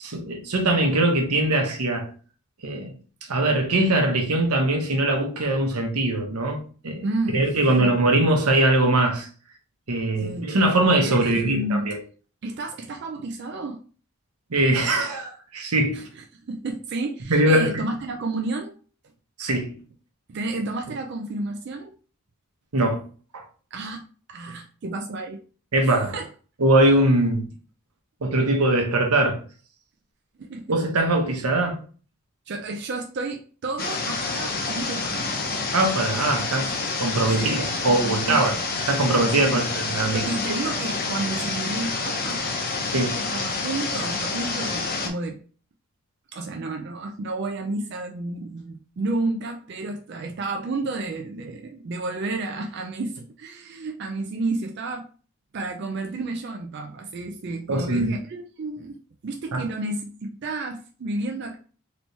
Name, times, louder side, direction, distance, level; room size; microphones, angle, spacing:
voice 1, 0.0-2.1 2.6-2.9 3.3-7.1 7.3-9.3 9.9-11.6 11.9-12.0 14.5-16.0 17.3-17.7 19.4-19.8 22.7-23.0 23.3-23.4 25.7-26.1 26.6-27.5 28.2-29.4 30.7-31.8 35.7-36.7 37.0-38.5 38.9-40.2 42.9-43.2 57.7-58.1 59.5-59.6, right 2 dB, 90° right, 0.9 m, -21 dB
voice 2, 7.0-8.0 10.2-10.5 11.0-12.0 12.4-13.8 15.9-18.8 20.3-22.0 23.7-24.0 24.3-25.4 25.8-26.3 30.4-30.7 32.5-35.4 37.4-38.4 39.5-39.6 40.1-42.4 43.2-45.4 46.3-55.1 55.5-59.0 59.2-61.6, right 2 dB, 50° right, 0.3 m, -31 dB
sound 1, 33.8-45.1, left 3 dB, 40° left, 0.6 m, -28 dB
3.3 x 3.0 x 2.7 m
head